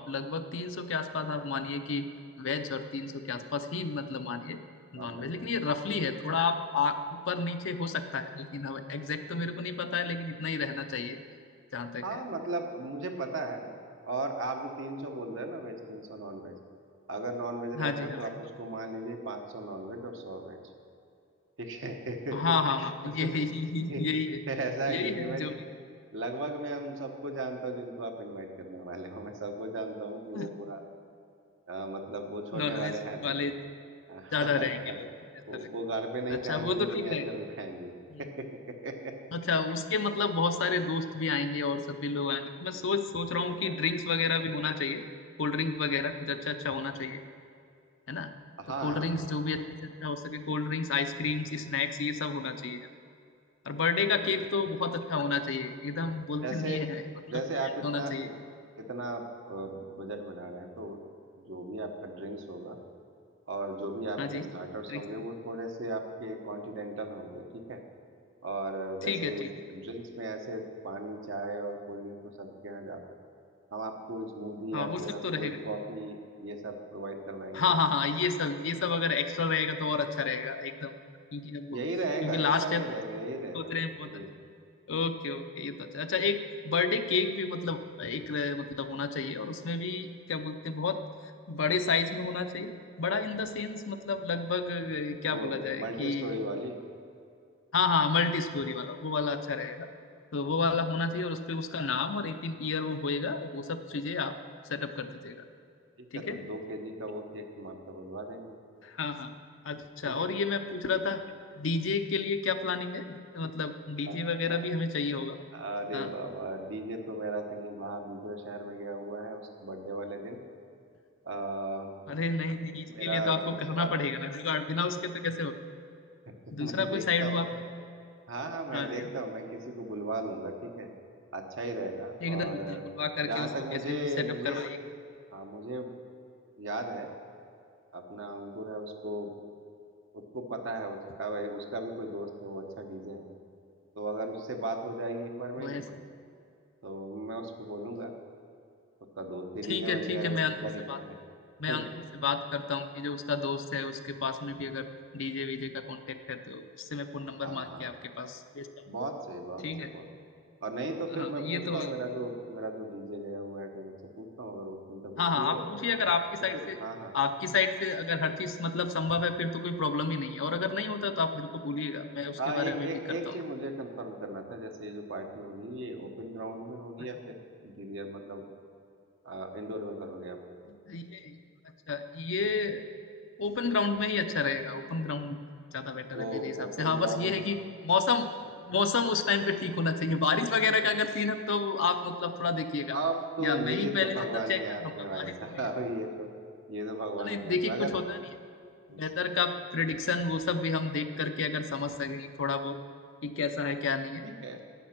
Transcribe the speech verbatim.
लगभग तीन सौ के आसपास आप मानिए कि वेज, और तीन सौ के आसपास ही मतलब मानिए नॉन वेज। लेकिन ये रफली है, थोड़ा आप आ- ऊपर नीचे हो सकता है, लेकिन अब एग्जैक्ट तो मेरे को नहीं पता है, लेकिन इतना ही रहना चाहिए जहां तक है। हाँ मतलब मुझे पता है। और आप जो तीन सौ बोल रहे हैं ना, वेज तीन सौ नॉन वेज, अगर नॉन वेज हाँ रहता जी, है हाँ तो जी। आप उसको मान लीजिए पाँच सौ नॉन वेज और सौ वेज। ठीक हाँ हाँ हाँ, ये यही है, है ऐसा है, यही क्योंकि है मैं जो। लगभग मैं उन सबको जानता हूँ जिनको आप इनवाइट करने वाले हो, मैं सबको जानता हूँ, मुझे पूरा अ, मतलब वो छोड़ने नॉन वाले वेज हैं नहीं। वाले ज्यादा रहेंगे लोग इस वो, तरह वो घर पे के। नहीं अच्छा, वो खाएंगे, तो ठीक दुनिया भर में रहेगा। खाएंगे। हम्म। अच्छा, उसके मतलब बहुत सारे दोस्त भी आएंगे और सभी लोग आएंगे, तो मैं सोच सोच रहा हूँ कि ड्रिंक्स वगैरह भी होना चाहिए, कोल्ड ड्रिंक्स वगैरह कुछ अच्छा अच्छा होना चाहिए, है ना। तो कोल्ड हाँ ड्रिंक्स जो भी अच्छे से अच्छा हो सके, कोल्ड ड्रिंक्स, आइसक्रीम्स, स्नैक्स, ये सब होना चाहिए। और बर्थडे का केक तो बहुत अच्छा होना चाहिए, एकदम बोलते जैसे नहीं है मतलब जैसे आप बेस्ट होना इतना चाहिए। इतना बजट बना रहे हैं, तो जो भी आपका ड्रिंक्स होगा और जो भी हाँ आपके जी, स्टार्टर्स ड्रिंक्स। होंगे वो थोड़े से आपके कॉन्टिनेंटल होंगे, ठीक है। और ठीक है, वैसे ठीक है। ड्रिंक्स में ऐसे पानी चाय और कोल्ड ड्रिंक तो सबके यहाँ जाता है। हम आपको स्मूदी हाँ, या वो फिर सब तो कोल्ड रहेगा। कॉफी ये सब प्रोवाइड करवाएंगे। हाँ हाँ हाँ, ये सब ये सब अगर एक्स्ट्रा रहेगा तो और अच्छा रहेगा एकदम, क्योंकि अब यही रहेगा, क्योंकि लास्ट एक्स्ट्रा टाइम नहीं रहेगा, यही सोच रहेगा। रहे हैं बहुत जी। अच्छा। ओके ओके, ये तो अच्छा। अच्छा, एक बर्थडे केक भी मतलब एक अ, मतलब होना चाहिए, और उसमें भी क्या बोलते हैं, बहुत बड़े साइज में होना चाहिए। बड़ा इन द सेंस मतलब लगभग अ, क्या वो बोला जाए मल्टी कि, स्टोरी वाली। हाँ हाँ, मल्टी स्टोरी वाला, वो वाला अच्छा रहेगा। तो वो वाला होना चाहिए, और उस पे उसका नाम और एटीन ईयर वो होएगा, वो सब चीजें आप सेटअप कर दीजिएगा। ठीक है, ठीक तो है। दो केजी का वो केक हम आपका बनवा देंगे। हाँ हाँ। अच्छा, ठीक और है। ये मैं पूछ रहा था, डीजे के लिए क्या प्लानिंग है, मतलब डीजे वगैरह भी हमें चाहिए होगा। अरे हाँ। बाबा, डीजे तो मेरा कहीं बाहर दूसरे शहर में गया हुआ है उसके बर्थडे वाले दिन। आ, अरे नहीं नहीं, इसके मेरा लिए तो आपको करना उसका पड़ेगा ना जुगाड़, बिना उसके तो कैसे होगा। दूसरा मैं कोई देखता साइड हो हूँ। आपका। हाँ हाँ, मैं हाँ जी, हाँ। देखता हूँ, मैं किसी को बुलवा लूंगा, ठीक है। अच्छा ही रहेगा। एकदम और एकदम बुलवा करके जहाँ तक उसको कैसे भी मुझे सेटअप मुझे करवाइएगा। हाँ मुझे याद है, अपना अंकुर है, उसको उसको पता है, उसका भाई उसका भी कोई दोस्त है, वो अच्छा डीजे है। तो अगर उससे बात हो जाएगी एक बार तो मेरी, ऐसे, तो मैं उसको बोलूंगा। उसका दोस्त ही ठीक डीजे है बज ठीक है, जाएगा, मैं अंकुर से बात मैं बढ़िया। अंकुर से बात करता हूँ कि जो उसका दोस्त है उसके पास में भी अगर डीजे वीजे का कांटेक्ट है, तो उससे मैं फोन नंबर हाँ मांग के हाँ, आपके पास भेजता हूँ। बहुत सही, बहुत ठीक सही, है। बहुत। और नहीं तो फिर हाँ, मैं ये पूछता तो। हूँ, मेरा जो मेरा जो डीजे गया हुआ है कहीं, उससे पूछता हूँ, अगर वो हाँ हाँ, कंफर्टेबल आप है तो पूछिए, अगर आपकी साइड फिर से हाँ हाँ। आपकी साइड से अगर हर चीज मतलब संभव है, फिर तो कोई प्रॉब्लम ही नहीं है, और अगर नहीं होता तो आप मेरे को बोलिएगा, मैं उसके हाँ बारे एक में भी एक एक करता हूँ। चीज मुझे कंफर्म करना था, जैसे ये जो पार्टी होगी ये ओपन ग्राउंड में होगी या फिर इंटीरियर मतलब इंडोर में करोगे आप। ये अच्छा, ये ओपन ग्राउंड में ही अच्छा रहेगा, ओपन ग्राउंड ज्यादा बेटर तो है मेरे हिसाब से। ओपन हाँ, बस ये है ग्राउंड, कि मौसम मौसम उस टाइम पे ठीक होना चाहिए, बारिश वगैरह का अगर सीन है तो आप मतलब थोड़ा देखिएगा, अब तो या मैं ही ये तो पहले मतलब भगवान चेक के कर हाथ लूंगा में भाई बारिश वगैरह। साहब, ये तो ये तो भगवान नहीं के हाथ देखिए, में कुछ अगर। होता नहीं है, वेदर का प्रिडिक्शन वो सब भी हम देख करके अगर समझ सकेंगे थोड़ा बहुत कि कैसा है क्या नहीं है। ठीक है।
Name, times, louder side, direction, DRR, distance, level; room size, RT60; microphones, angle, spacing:
voice 1, 0.0-2.1 2.4-4.6 4.9-11.2 11.7-12.2 17.7-18.3 22.3-24.4 24.9-25.5 30.3-30.5 32.5-33.0 33.2-33.5 34.3-35.1 35.5-35.6 36.3-37.3 38.1-38.2 39.3-45.0 45.4-47.2 48.1-48.3 48.8-52.9 53.6-57.0 57.8-58.3 64.2-64.5 64.9-65.0 69.1-69.5 74.7-75.6 77.5-80.9 81.3-81.8 82.2-82.8 83.5-84.1 84.9-91.0 91.5-92.7 93.0-96.3 97.7-99.9 100.3-104.4 104.7-105.4 106.1-106.4 108.8-109.3 109.7-111.2 111.5-115.4 115.9-116.1 122.1-125.5 126.5-127.5 128.7-129.1 132.2-133.5 133.9-134.8 145.6-146.0 149.7-150.6 150.9-151.0 151.6-154.9 155.1-158.7 159.6-159.9 161.1-161.9 165.2-166.8 167.1-173.3 177.0-177.1 180.9-181.4 181.9-182.9 183.4-185.4 185.7-188.3 188.7-193.0 193.4-195.6 197.2-198.2 199.0-202.8 203.2-204.2, left 4 dB, 75° left, 8 dB, 0.6 m, -31 dB
voice 2, 4.9-5.5 12.0-13.7 14.0-16.5 17.1-20.6 21.6-22.4 23.0-23.3 23.9-24.0 24.5-25.5 26.1-30.8 31.7-33.4 34.1-35.0 35.5-37.9 38.2-39.2 43.6-43.7 48.6-49.4 54.0-54.3 56.4-56.8 57.3-58.3 58.8-61.0 61.4-62.8 63.5-67.8 68.4-73.0 73.7-77.7 81.7-83.7 84.0-84.3 95.3-96.8 100.7-100.8 106.1-108.6 110.1-110.3 114.0-114.6 115.5-120.4 121.2-121.9 122.9-123.9 126.6-127.4 128.3-130.9 131.3-132.8 133.2-134.7 135.3-135.9 136.6-137.1 137.9-139.3 140.1-143.3 143.9-145.8 146.8-148.1 149.2-150.8 151.1-151.2 151.7-151.8 157.4-157.9 158.9-160.1 160.6-165.7 166.5-167.1 172.4-177.3 177.6-178.5 179.2-180.4 186.1-187.4 192.9-196.3 196.7-197.9 198.9-199.0 204.2-204.6, right 2 dB, 75° right, 4 dB, 1.1 m, -36 dB
11.0 x 8.5 x 6.0 m, 2.4 s
head